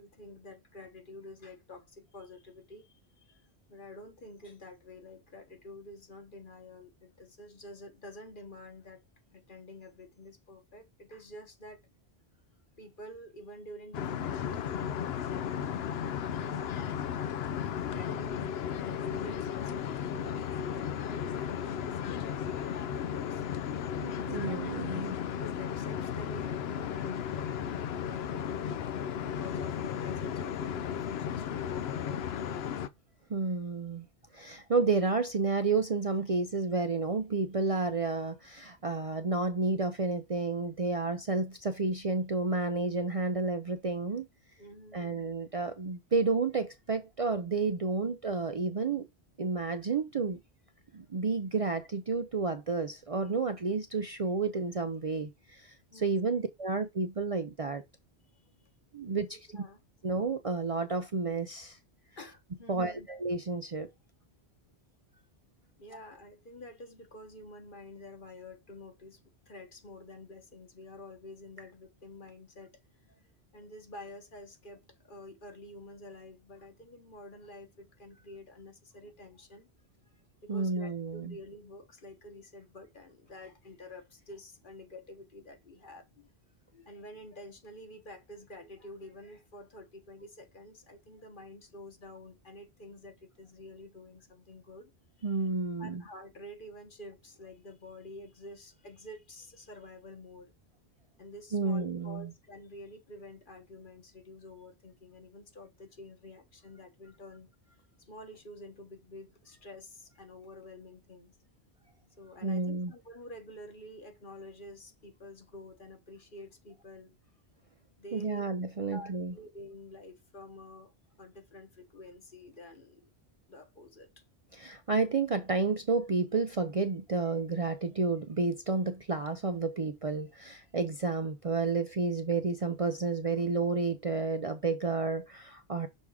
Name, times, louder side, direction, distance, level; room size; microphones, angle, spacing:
voice 1, 0.0-3.4 3.7-9.0 9.3-11.8 12.8-15.7 17.7-18.5 18.8-23.4 24.2-25.0 25.4-28.5 28.9-32.8 44.6-45.3 55.9-56.2 58.3-58.5 59.1-59.8 62.1-63.1 65.8-69.2 69.5-72.8 73.1-79.7 80.4-86.3 86.7-94.9 95.2-95.4 95.8-100.5 101.2-107.5 108.0-111.3 112.2-117.1 118.0-118.5 118.9-120.9 121.2-123.1 123.5-124.1, left 1 dB, 50° left, 1.4 m, -49 dB
rear ST int idling plane amb english voice, 13.9-32.9, left 8 dB, 75° left, 0.8 m, -35 dB
voice 2, 24.0-25.2 33.3-34.1 34.3-44.3 44.9-49.1 49.4-50.4 50.9-57.8 58.9-59.6 60.0-61.8 62.7-63.9 80.5-81.4 95.2-96.0 101.5-102.3 112.4-112.9 118.1-119.3 124.5-135.9, right 4 dB, 40° right, 0.5 m, -31 dB
6.3 x 3.5 x 4.8 m
omnidirectional pair, 1.1 m